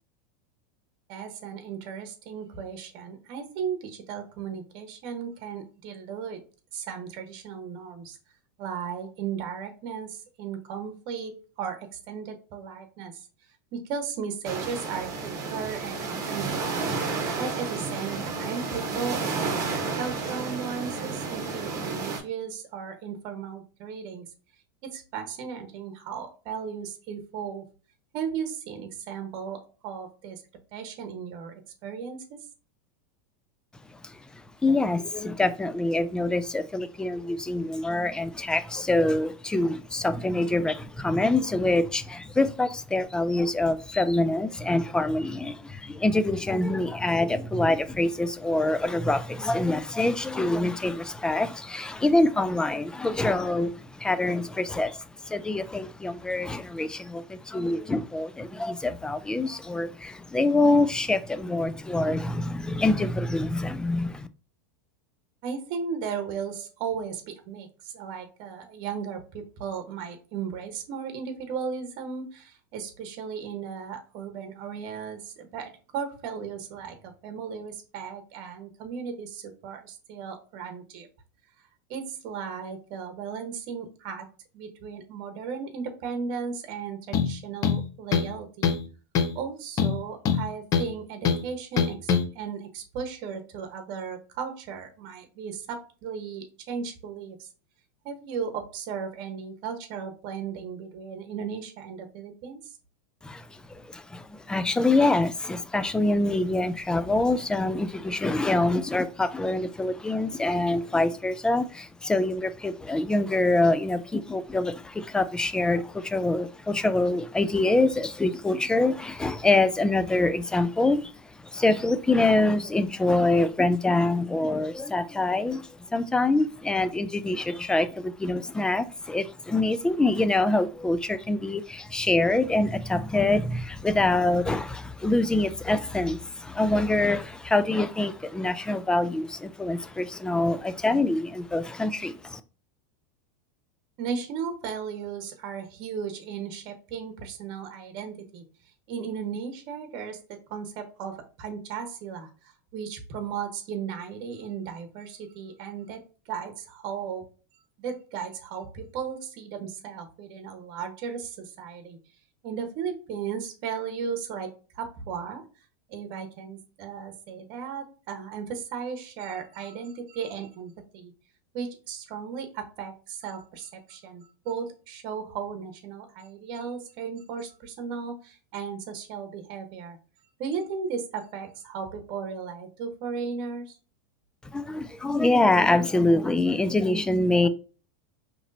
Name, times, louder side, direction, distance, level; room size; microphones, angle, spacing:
voice 1, 1.1-6.4 6.7-8.2 8.6-13.3 13.7-16.9 17.4-19.7 20.0-24.3 24.8-27.7 28.1-30.4 30.7-32.4 65.4-81.1 81.9-84.3 84.5-88.7 89.3-92.1 92.3-97.5 98.0-102.7 144.0-148.5 148.9-152.3 152.7-157.3 157.8-162.0 162.4-165.4 165.9-171.1 171.5-180.0 180.4-183.8, right 6 dB, 50° right, 1.0 m, -36 dB
sound 1, 14.4-22.2, right 4 dB, 35° right, 1.2 m, -31 dB
voice 2, 34.0-64.3 103.2-142.4 184.4-187.5, left 2 dB, 10° left, 0.3 m, -25 dB
sound 2, 87.1-87.3 87.6-88.3 88.6-88.9 89.1-89.4 89.8-90.9 91.2-91.4 91.8-92.2, left 6 dB, 35° left, 0.7 m, -24 dB
5.2 x 3.0 x 2.6 m
supercardioid pair, 120°, 10 cm